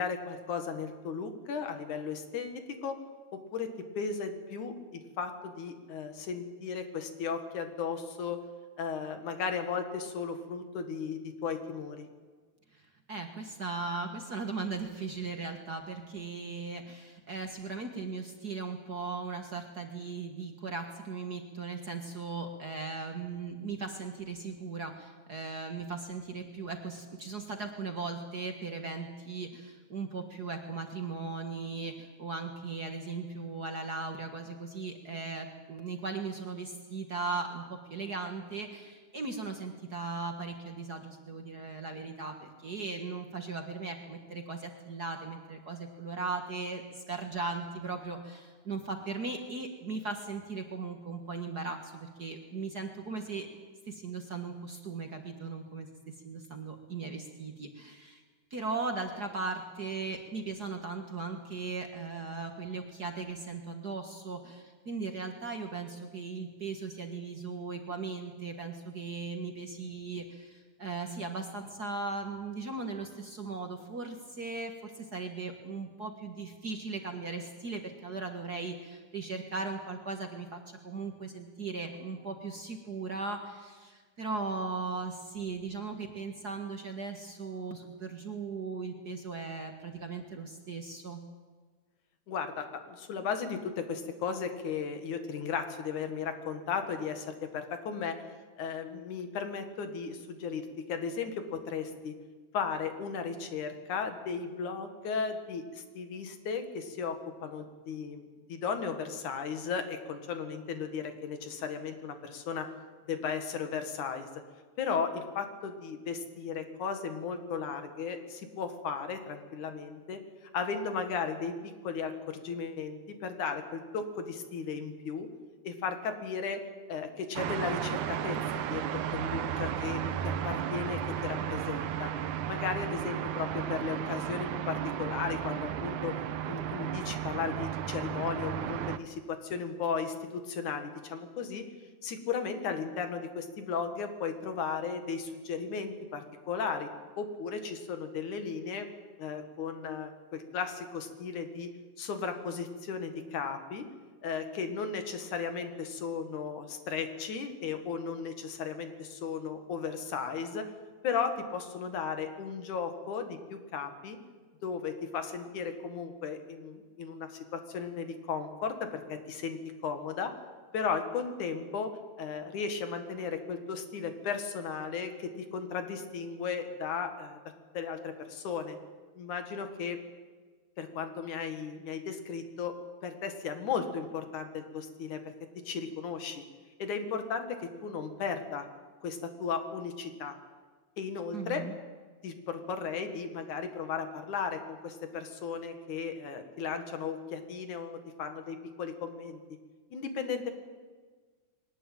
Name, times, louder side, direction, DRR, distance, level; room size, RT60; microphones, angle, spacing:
voice 1, 0.0-3.0 3.3-8.4 8.8-12.1 92.3-98.2 98.6-102.1 102.5-112.7 113.1-114.3 114.8-120.2 120.5-125.3 125.6-126.6 126.9-132.1 132.5-136.2 136.5-141.7 142.0-146.9 147.2-148.9 149.2-151.7 152.0-153.8 154.2-160.7 161.0-164.2 164.6-170.3 170.7-177.4 177.7-178.8 179.2-180.0 180.8-182.8 183.0-185.3 185.6-186.4 186.8-188.7 189.0-190.4 191.0-191.6 192.2-199.4 199.9-200.5, left 6 dB, 80° left, 7 dB, 3.4 m, -35 dB
voice 2, 12.7-53.5 53.9-58.2 58.5-91.2 191.3-191.7, right 4 dB, 40° right, 4 dB, 1.7 m, -38 dB
sound 1, 127.4-139.0, right 10 dB, 80° right, 2.5 m, -34 dB
22.5 x 19.0 x 9.1 m, 1.4 s
omnidirectional pair, 3.5 m